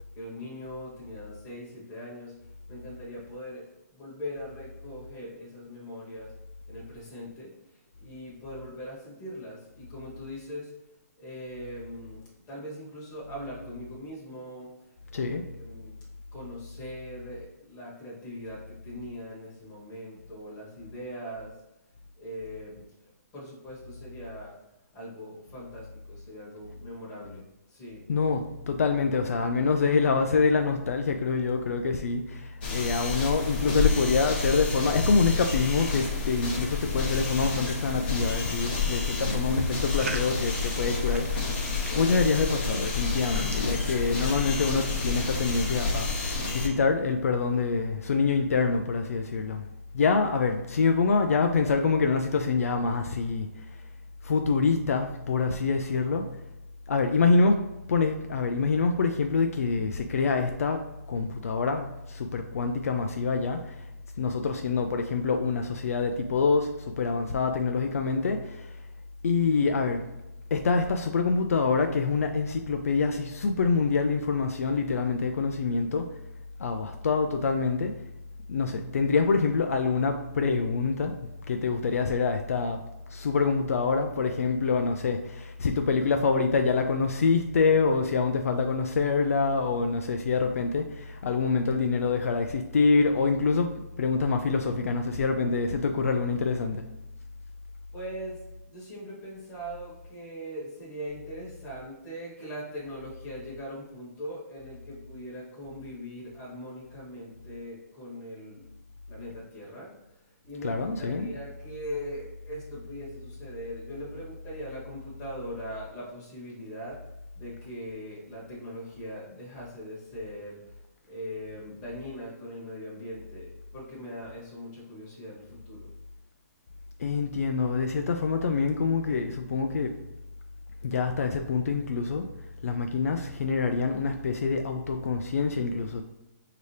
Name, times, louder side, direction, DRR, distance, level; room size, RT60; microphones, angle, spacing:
voice 1, 0.1-2.4 2.7-6.3 6.7-10.7 11.2-14.7 15.1-16.0 16.3-21.5 22.2-24.6 24.9-27.4 27.7-28.1 97.9-108.7 109.1-117.0 117.3-120.8 121.1-125.9, equal, 15° left, -6 dB, 1.1 m, -41 dB
voice 2, 28.1-41.6 42.0-49.6 49.9-53.5 54.2-56.3 56.9-57.6 57.9-60.8 61.1-63.8 64.2-68.7 69.2-70.0 70.5-76.1 76.6-77.9 78.5-81.2 81.5-82.8 83.1-93.7 94.0-96.9 110.6-111.3 127.0-129.9 130.8-132.3 132.6-136.0, left 4 dB, 60° left, 5 dB, 0.3 m, -26 dB
sound 1, 32.6-46.7, left 4 dB, 35° left, 0.9 m, -29 dB
sound 2, 39.9-46.8, right 3 dB, 55° right, 0.6 m, -43 dB
4.9 x 2.8 x 3.2 m, 0.96 s
hypercardioid pair, 175°, 9 cm